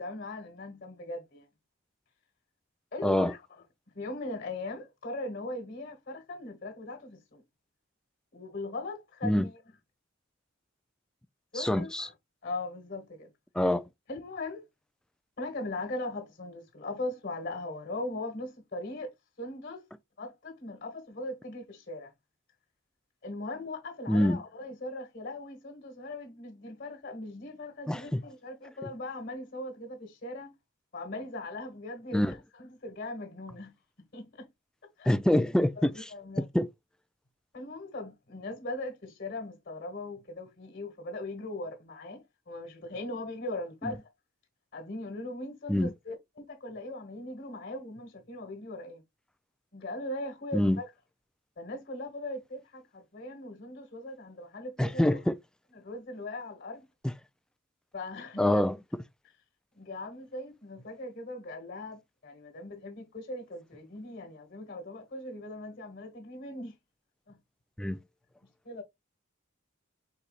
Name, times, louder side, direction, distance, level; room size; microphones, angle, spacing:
voice 1, 0.0-1.5 2.9-3.6 3.9-7.4 8.3-9.6 11.5-12.1 12.4-13.3 14.1-14.7 15.4-19.1 19.4-19.8 20.2-22.1 23.2-30.5 30.9-34.5 35.0-35.1 35.8-36.5 37.5-44.0 44.7-49.0 49.7-50.9 51.6-55.2 55.7-56.9 57.9-58.6 59.7-66.7 67.3-67.4 68.4-68.8, left 2 dB, 45° left, 1.5 m, -39 dB
voice 2, 3.0-3.3 9.2-9.5 11.6-12.1 13.6-13.8 24.1-24.4 27.9-28.2 32.1-32.3 35.1-35.9 36.5-36.7 45.7-45.9 50.5-50.8 54.8-55.4 57.0-57.1 58.4-58.8 67.8-68.0, left 1 dB, 5° left, 0.3 m, -25 dB
4.9 x 4.1 x 2.4 m
head